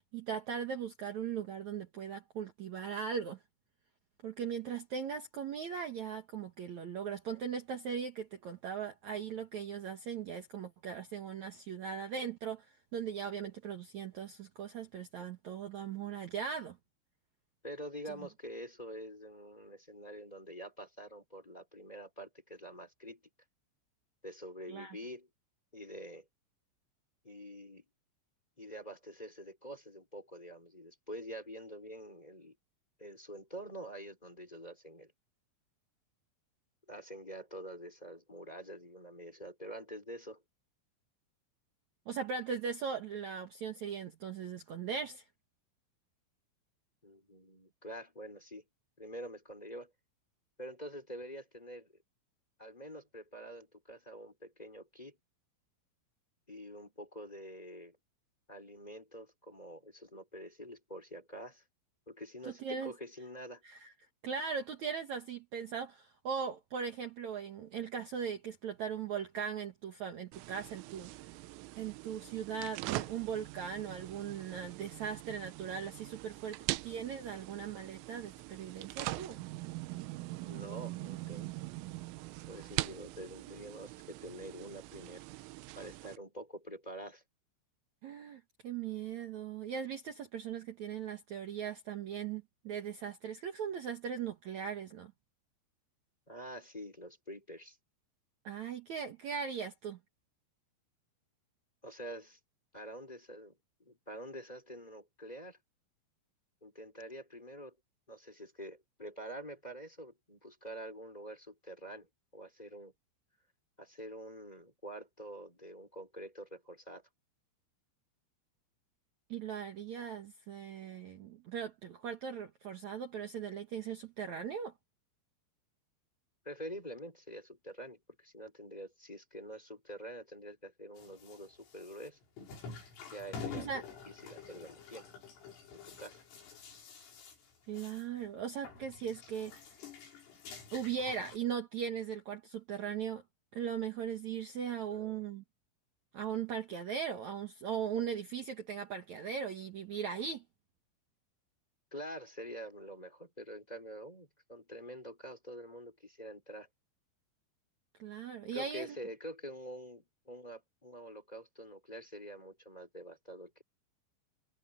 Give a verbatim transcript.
y tratar de buscar un lugar donde pueda cultivar algo. Porque mientras tengas comida, ya como que lo logras. Ponte en esta serie que te contaba, ahí lo que ellos hacen ya es como que hacen una ciudad adentro, donde ya obviamente producían todas sus cosas, pero estaban todo amurallado. Pero digamos Sí. que eso es un escenario en donde ya pasaron por la primera parte que es la más crítica, de Claro. sobrevivir y de, y, y de abastecerse de cosas un poco, digamos, y después ya viendo bien el, el- su entorno, ahí es donde ellos hacen el, hacen ya todas esas murallas y una media ciudad, pero antes de eso, O sea, pero antes de eso, la opción sería entonces esconderse. mm, claro, bueno, sí, primero me escondería, pero entonces deberías tener al menos preparado en tu casa un pequeño kit y un poco de alimentos como esos no perecibles por si acaso, porque si no, Tú si te tienes, coges sin nada, claro, tú tienes así pensado, o por ejemplo, en el caso de que explotara un volcán en tu fam- en tu casa, en tu, en tu ciudad, un, un volcán o algún ah, desastre natural así súper fuerte, ¿tienes alguna maleta de supervivencia tú? no, no tengo. Por eso digo, tendríamos que tener una primero para estar un poco preparados. Qué miedo. ¿Y has visto estas personas que tienen las teorías también de desastres? Creo que son desastres nucleares, ¿no? Ah, sí, los preppers. Ay, ¿qué, qué harías tú? O sea, es- para un desa- para un desastre nuclear, intentaría primero, no sé si es que prepararme para eso, buscar algún lugar subterráneo o hacer un, hacer un cuarto de un concreto reforzado. Y lo harías, eh, pero el cuarto reforzado, pero ese de ley tiene que ser subterráneo. Preferiblemente sería subterráneo, porque si no tendrías, si es que no es subterráneo, tendrías que hacer unos muros súper gruesos. Ya eso O ya sea, es difícil hacerlo en tiempo, en tu casa. claro. O sea, que si es que hubiera y no tienes el cuarto subterráneo, lo mejor es irse a Ah, un, a un parqueadero, a un, o un edificio que tenga parqueadero y vivir ahí. claro, sería lo mejor, pero en cambio, uh, son tremendo caos, todo el mundo quisiera entrar. Claro. Y Creo ahí que es, ese, creo que un, un, un holocausto nuclear sería mucho más devastador que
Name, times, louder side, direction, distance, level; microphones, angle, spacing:
voice 1, 0.1-3.4 4.2-16.8 24.7-24.9 42.0-45.2 62.6-62.9 63.6-63.9 64.2-71.1 71.8-79.4 88.0-95.1 98.4-100.0 119.3-124.7 133.5-133.8 137.7-139.5 140.7-143.2 143.5-145.4 146.1-150.4 158.0-159.0, right 7 dB, 70° right, 1.7 m, -39 dB
voice 2, 17.6-23.2 24.2-25.3 25.7-26.2 27.2-27.8 28.6-32.6 33.0-35.1 36.9-40.4 47.0-48.6 49.0-49.9 50.6-51.9 52.6-55.2 56.5-58.0 58.5-61.6 62.1-63.6 80.5-81.5 82.5-85.2 85.8-87.2 96.3-97.8 101.8-102.4 102.7-105.6 106.6-107.7 108.1-112.1 112.3-112.9 113.8-117.1 126.4-132.2 133.1-135.1 135.7-136.2 144.9-145.2 151.9-156.7 158.5-163.6, equal, 10° left, 4.1 m, -47 dB
sound 1, 70.3-86.2, right 19 dB, 85° right, 3.4 m, -42 dB
sound 2, 131.0-138.2 138.5-141.4, left 5 dB, 80° left, 8.5 m, -48 dB
omnidirectional pair, 5.8 m